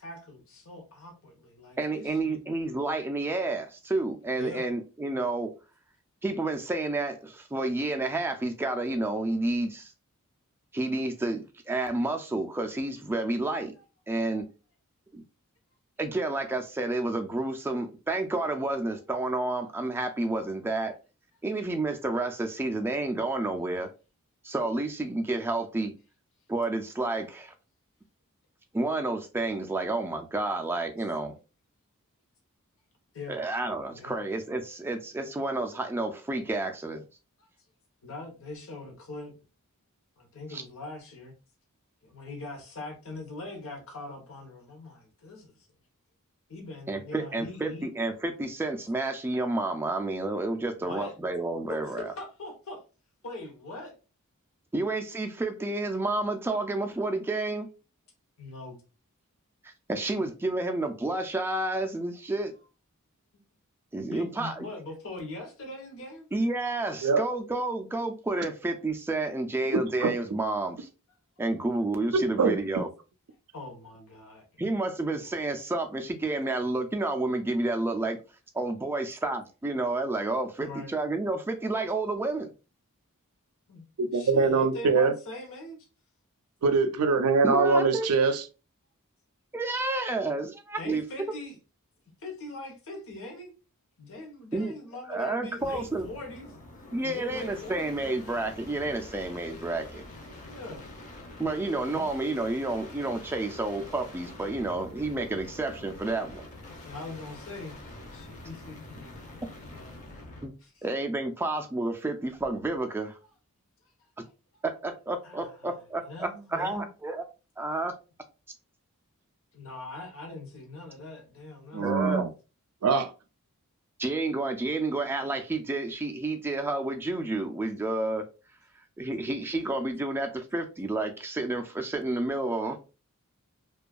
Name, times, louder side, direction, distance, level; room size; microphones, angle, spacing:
voice 1, 0.0-2.4 4.3-4.7 13.7-13.8 33.1-33.4 33.8-34.2 37.4-37.5 38.0-39.3 40.2-41.3 42.0-45.7 46.5-47.9 50.7-51.1 51.7-52.8 53.2-53.9 58.4-58.8 60.2-60.3 64.1-66.3 73.5-74.4 75.1-75.3 80.6-80.9 83.7-85.8 90.8-91.6 92.2-93.5 94.0-96.5 97.0-98.2 100.4-100.9 101.8-102.1 106.8-109.9 110.6-110.8 115.2-116.9 119.5-122.2, left 2 dB, 65° left, 0.8 m, -42 dB
voice 2, 1.8-5.5 6.2-9.9 10.7-13.7 14.1-14.4 15.1-15.2 16.0-20.9 21.4-23.9 24.4-25.9 26.5-27.5 28.7-31.4 33.3-37.0 40.5-40.6 46.9-52.1 54.7-57.7 59.6-62.5 63.9-64.7 66.3-70.9 71.4-72.9 74.6-78.2 78.5-82.5 87.4-88.1 89.5-91.0 94.5-94.8 95.1-96.1 96.9-100.0 101.4-106.4 110.4-110.5 110.8-113.2 114.6-117.2 117.6-117.9 121.8-122.3 124.0-128.3 129.0-132.8, right 2 dB, 10° right, 0.3 m, -30 dB
voice 3, 69.7-70.1 72.1-72.8 84.0-85.1 86.6-88.4 121.7-122.3 122.8-123.1, right 4 dB, 85° right, 0.4 m, -23 dB
sound 1, 95.5-110.6 112.3-112.8, left 1 dB, 35° left, 0.6 m, -46 dB
2.7 x 2.3 x 2.2 m
head